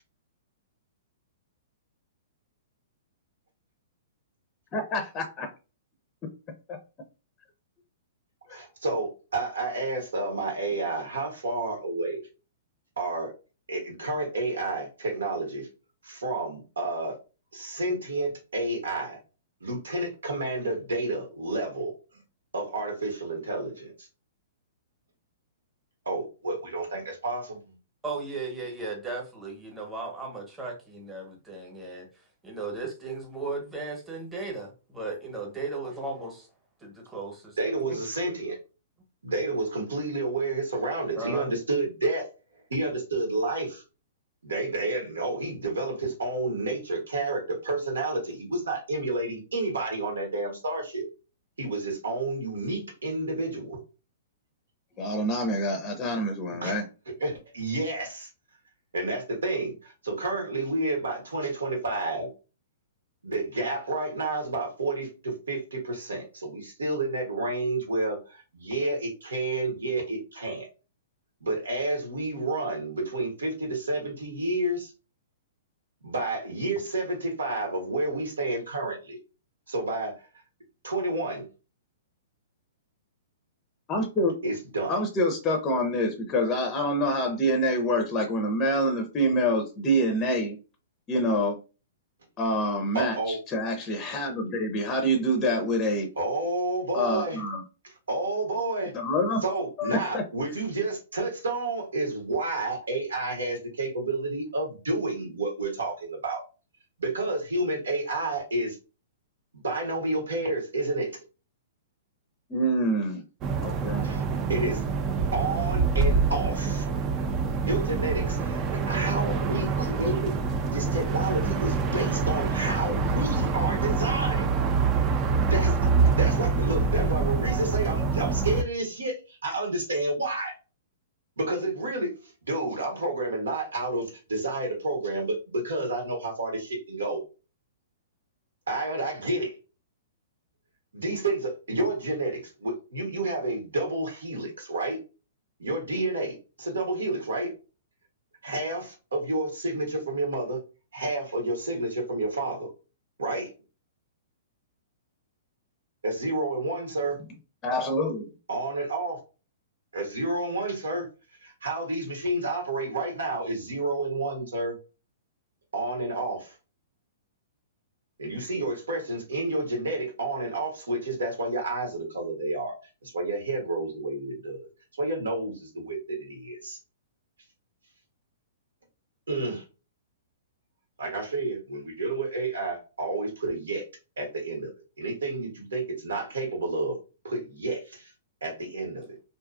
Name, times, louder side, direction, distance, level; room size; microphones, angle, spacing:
voice 1, 4.7-5.5 6.7-6.8 8.5-8.7 55.0-56.8 83.9-84.3 84.9-90.6 91.1-91.6 92.4-93.2 93.5-96.1 96.9-97.6 98.9-99.4 99.8-100.2 112.5-113.2 113.6-114.0 157.6-158.3, equal, 25° left, 0.5 m, -26 dB
voice 2, 8.5-12.2 13.0-13.3 13.7-15.7 16.0-17.2 17.5-19.2 19.6-21.9 22.5-24.1 26.0-27.7 37.6-38.6 39.2-42.3 42.7-43.8 44.4-51.1 51.6-53.8 56.5-56.8 57.2-58.3 58.9-62.3 63.2-70.7 71.4-74.9 76.0-79.2 79.7-80.2 80.8-81.5 84.4-85.0 92.9-93.4 96.2-97.4 97.8-98.9 99.4-106.4 107.0-108.8 109.5-111.2 114.0-114.2 114.5-114.8 115.3-116.9 117.6-118.6 118.9-120.3 120.7-124.5 125.5-130.5 131.4-137.2 138.7-139.6 140.9-145.0 145.6-147.5 148.4-150.6 150.9-152.7 153.2-153.5 156.0-157.2 158.5-159.2 159.9-161.1 161.4-164.8 165.7-166.6 168.2-172.7 173.0-176.8 179.3-179.6 181.0-183.8 184.2-184.7 185.0-187.0 187.2-188.1 188.4-189.1, right 2 dB, 85° right, 1.1 m, -30 dB
voice 3, 28.0-32.1 32.4-36.5 36.8-37.6 37.9-38.0 41.2-41.5, right 3 dB, 10° right, 1.0 m, -36 dB
sound 1, 113.4-128.6, right 4 dB, 30° right, 0.4 m, -26 dB
2.7 x 2.3 x 2.4 m
hypercardioid pair, 120°, 0 cm